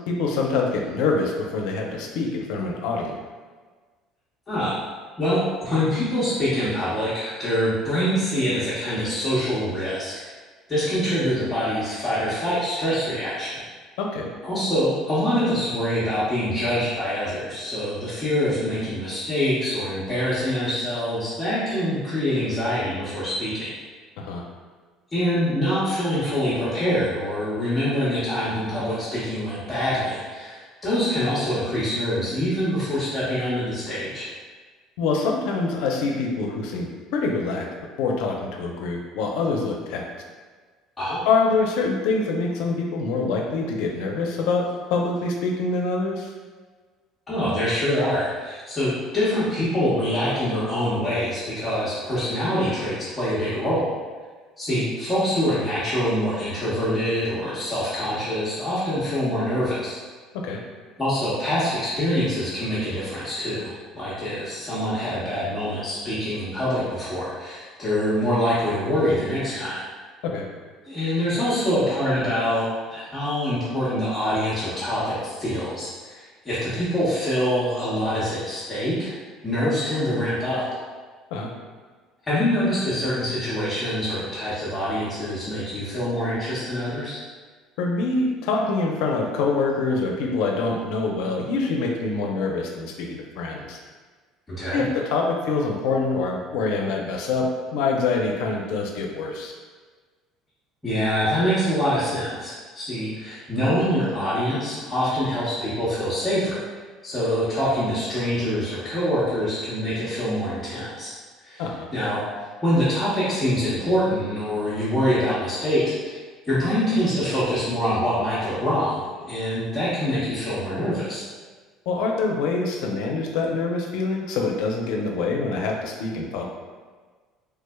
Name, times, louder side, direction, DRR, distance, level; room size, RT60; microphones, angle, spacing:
voice 1, 0.1-3.2 14.0-14.3 24.2-24.4 35.0-37.7 38.0-40.1 41.3-46.3 60.3-60.6 70.2-70.5 81.3-81.5 87.8-93.8 94.7-99.5 111.6-111.9 121.9-126.5, left 3 dB, 80° left, 1 dB, 0.5 m, -25 dB
voice 2, 5.2-10.2 10.7-13.6 14.4-23.7 25.1-34.3 41.0-41.2 47.3-53.9 54.6-60.0 61.0-69.8 70.8-79.2 79.4-80.6 82.3-87.2 94.5-94.8 100.8-106.6 107.0-111.1 111.4-111.6 111.9-112.2 112.6-116.2 116.5-121.2, equal, 10° left, -12 dB, 0.7 m, -25 dB
3.3 x 3.2 x 2.2 m, 1.4 s
cardioid pair, 170°, 0 cm